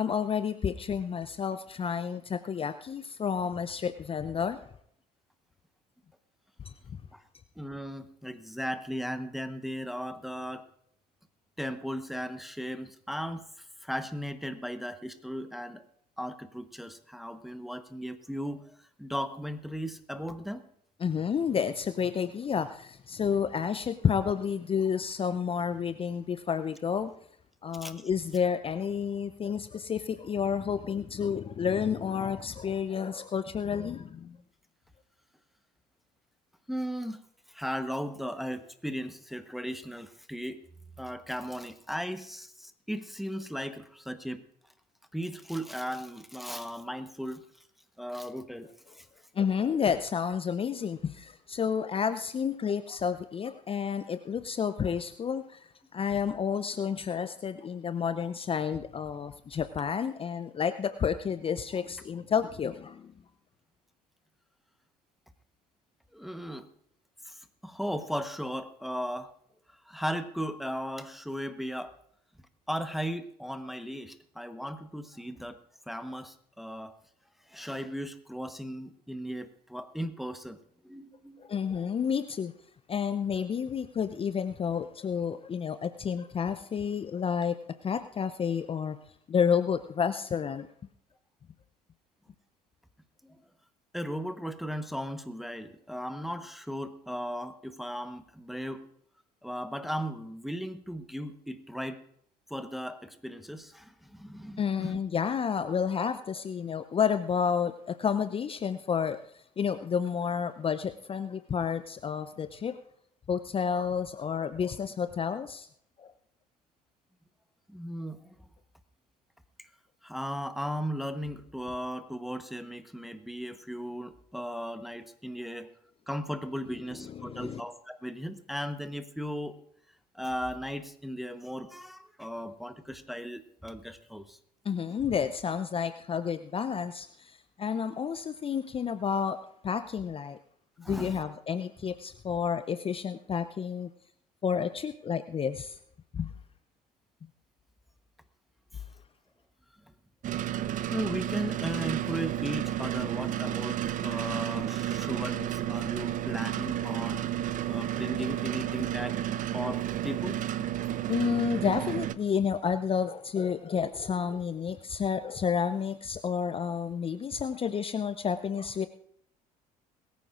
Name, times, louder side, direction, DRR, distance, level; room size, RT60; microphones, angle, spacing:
voice 1, 0.0-4.6 6.6-6.7 21.0-27.1 27.6-34.4 49.3-63.1 81.4-82.5 82.9-89.0 89.3-90.7 104.6-109.2 109.6-112.8 113.3-115.7 116.0-116.1 127.0-127.6 134.6-139.4 139.6-140.4 140.9-143.9 144.4-145.8 146.1-146.3 161.1-168.9, left 7 dB, 30° left, 12 dB, 0.7 m, -30 dB
voice 2, 7.6-10.6 11.6-15.8 16.2-20.6 27.8-28.1 36.7-37.2 37.5-40.6 41.0-44.4 45.1-47.5 48.0-49.1 66.1-66.7 67.2-69.3 69.7-72.0 72.7-75.6 75.9-76.9 77.5-80.6 80.8-81.4 93.2-93.4 93.9-98.9 99.4-102.0 102.5-105.0 117.7-118.4 119.6-119.7 120.0-125.7 126.1-129.6 130.1-134.4 140.8-141.2 150.9-157.3 157.7-159.2 159.5-160.4, equal, ahead, 9 dB, 1.2 m, -36 dB
sound 1, 150.2-162.1, right 11 dB, 40° right, 0.7 m, -32 dB
22.0 x 14.5 x 2.6 m, 0.68 s
figure-of-eight pair, 60°, 20 cm